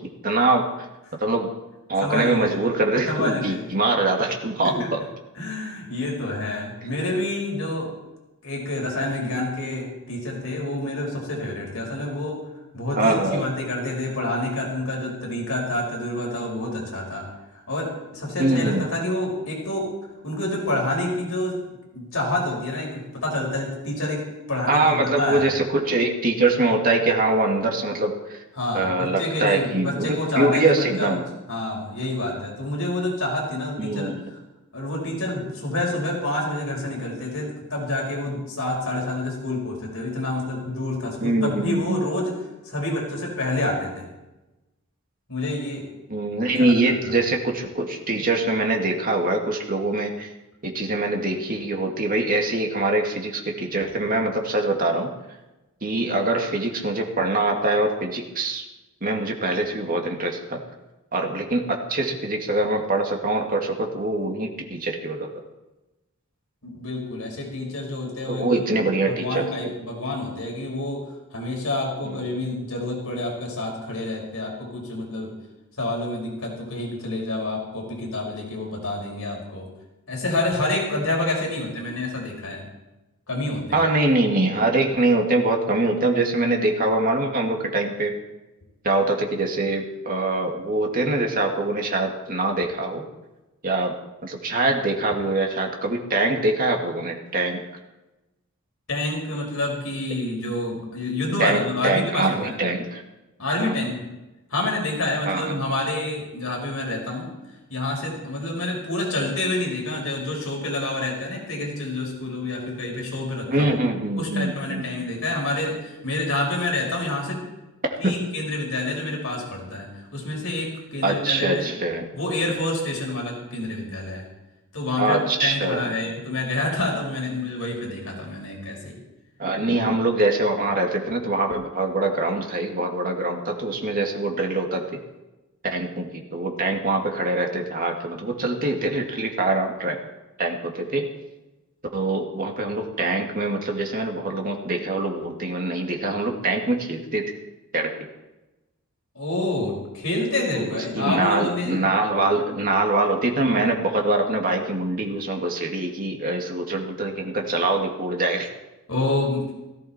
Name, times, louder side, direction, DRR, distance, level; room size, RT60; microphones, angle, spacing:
voice 1, 0.2-0.7 1.2-1.5 1.9-5.0 12.9-13.5 18.4-18.9 24.7-28.1 28.7-31.2 33.8-34.3 41.2-42.0 46.1-50.3 50.6-55.1 55.8-58.6 59.0-60.6 61.1-65.3 68.3-69.7 72.0-72.2 83.7-88.1 88.8-93.0 93.6-93.9 94.2-97.6 101.4-103.0 103.6-103.8 105.3-105.6 113.5-114.9 117.9-118.2 121.0-122.1 125.0-126.0 129.4-134.8 135.6-140.0 140.4-141.1 141.9-147.2 147.7-147.9 150.5-158.5, right 2 dB, 40° right, 2 dB, 2.4 m, -23 dB
voice 2, 2.0-2.6 3.1-3.7 4.6-4.9 5.4-7.9 8.4-12.4 12.7-17.3 17.7-19.9 20.2-21.6 21.9-25.5 28.6-31.2 31.5-34.1 34.7-44.1 45.3-45.8 46.6-47.1 66.6-68.8 69.1-71.0 71.3-75.3 75.8-79.6 80.1-82.6 83.3-83.9 98.9-102.6 103.4-104.1 104.5-107.3 107.7-113.7 114.2-117.4 118.0-121.7 122.1-124.3 124.7-129.0 149.2-151.8 158.9-159.5, left 2 dB, 65° left, -1 dB, 5.3 m, -28 dB
18.0 x 15.5 x 4.4 m, 1.0 s
head